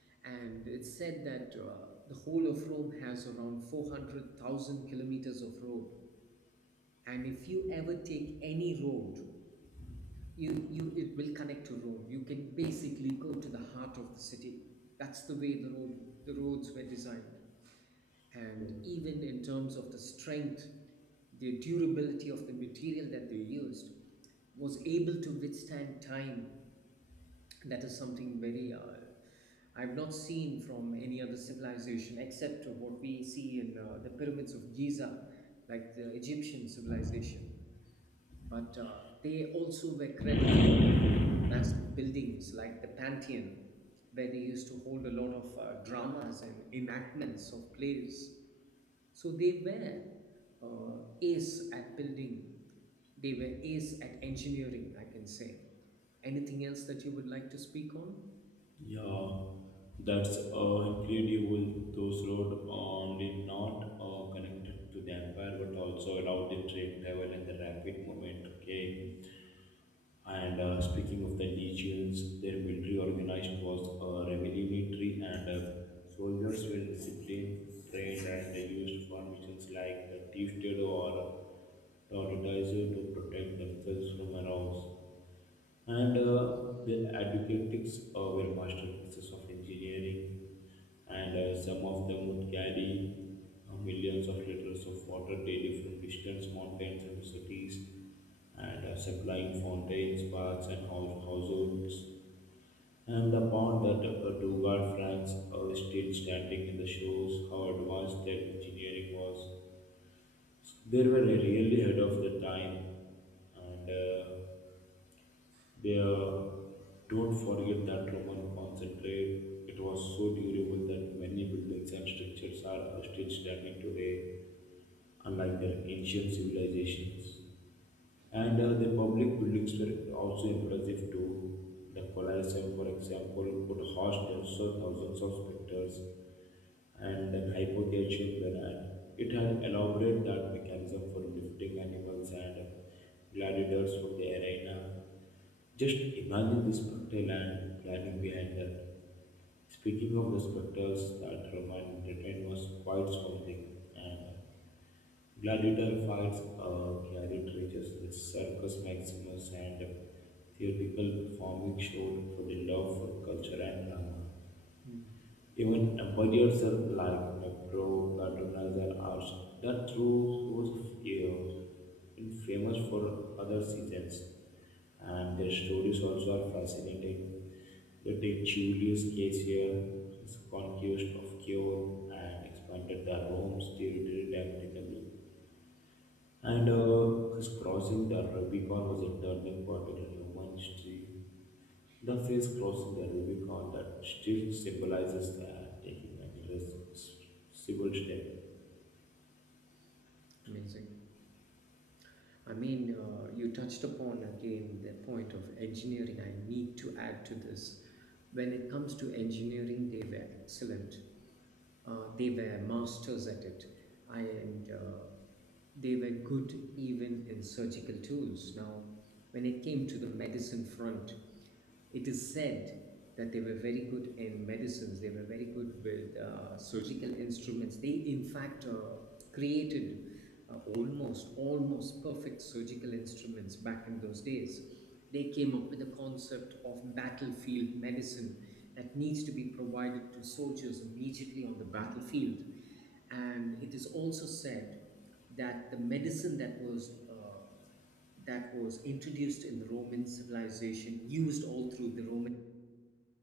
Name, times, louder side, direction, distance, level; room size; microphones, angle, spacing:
voice 1, 0.2-5.9 7.0-9.2 10.4-14.6 15.0-17.4 17.7-17.8 18.3-20.7 21.3-23.9 24.5-26.5 27.5-35.2 35.7-37.5 38.5-40.5 41.2-43.6 44.1-48.3 49.2-50.1 50.6-52.5 53.2-55.6 56.2-58.3 69.0-69.1 128.2-128.3 164.8-165.2 191.9-192.0 200.5-201.0 202.0-208.1 208.3-211.0 211.8-213.7 214.1-215.1 215.7-218.9 219.3-221.5 221.9-222.7 223.2-229.0 229.3-244.8 245.3-247.5 248.2-252.3, right 3 dB, 50° right, 0.4 m, -40 dB
voice 2, 36.9-37.2 38.4-38.5 40.2-41.7 58.8-59.3 60.0-63.7 64.0-68.4 68.7-68.9 70.2-75.6 76.2-76.9 77.3-77.5 77.9-81.2 82.1-84.7 85.9-86.5 86.8-88.9 89.2-90.2 91.1-93.0 93.7-97.8 98.6-102.0 103.1-105.3 105.5-109.5 110.8-112.7 113.5-114.3 115.8-116.3 117.1-119.3 119.8-124.2 125.2-127.3 128.3-131.4 132.2-135.3 135.7-135.9 137.0-138.7 139.2-140.4 140.7-142.6 143.3-144.8 145.8-146.8 147.1-147.5 147.8-148.7 149.8-153.6 154.0-154.3 155.4-156.3 156.6-159.9 160.6-161.1 161.4-164.2 165.6-169.3 169.6-170.7 171.0-171.5 172.2-173.1 173.4-174.2 175.0-177.3 178.0-179.8 180.5-185.0 186.4-191.1 192.0-196.6 196.9-197.1 197.7-198.2, equal, 40° left, 0.9 m, -35 dB
8.9 x 3.7 x 5.2 m
head